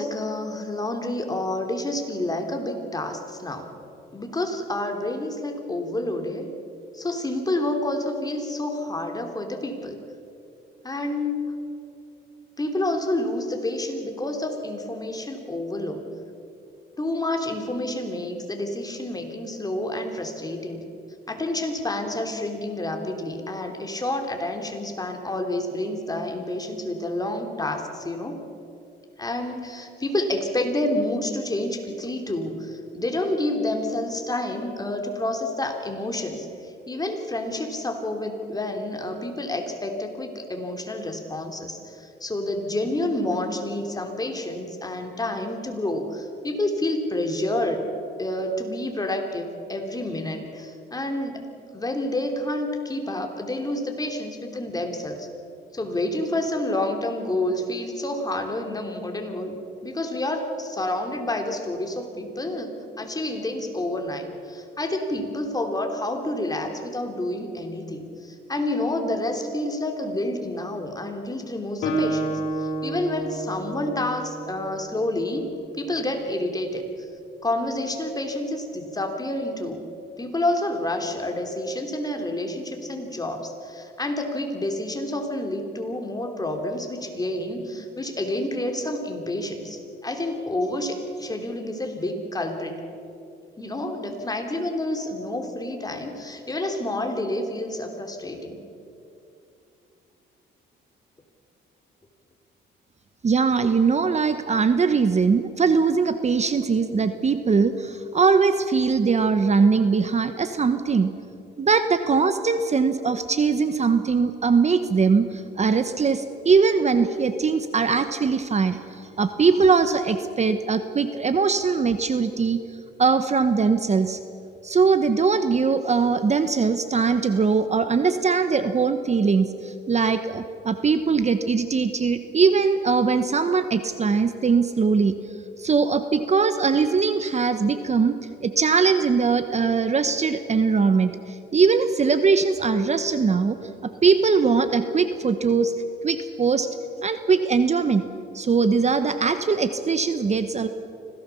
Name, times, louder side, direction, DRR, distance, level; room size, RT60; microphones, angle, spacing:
voice 1, 0.0-3.7 4.1-6.5 6.9-10.0 10.8-11.4 12.6-16.1 17.0-20.8 21.3-28.4 29.2-47.9 48.2-51.4 51.7-55.3 55.7-59.5 59.8-75.4 75.8-77.1 77.4-79.8 80.2-92.8 93.6-98.6, left 1 dB, 20° left, 3 dB, 3.2 m, -29 dB
Guitar, 71.8-75.5, right 2 dB, 70° left, 4.3 m, -30 dB
voice 2, 103.2-111.1 111.6-122.6 123.0-124.2 124.6-135.2 135.6-143.6 143.8-145.7 146.0-146.7 147.0-148.0 148.3-150.7, right 5 dB, 35° right, 10 dB, 1.0 m, -21 dB
25.5 x 17.0 x 7.1 m, 2.8 s
cardioid pair, 90°, 20 cm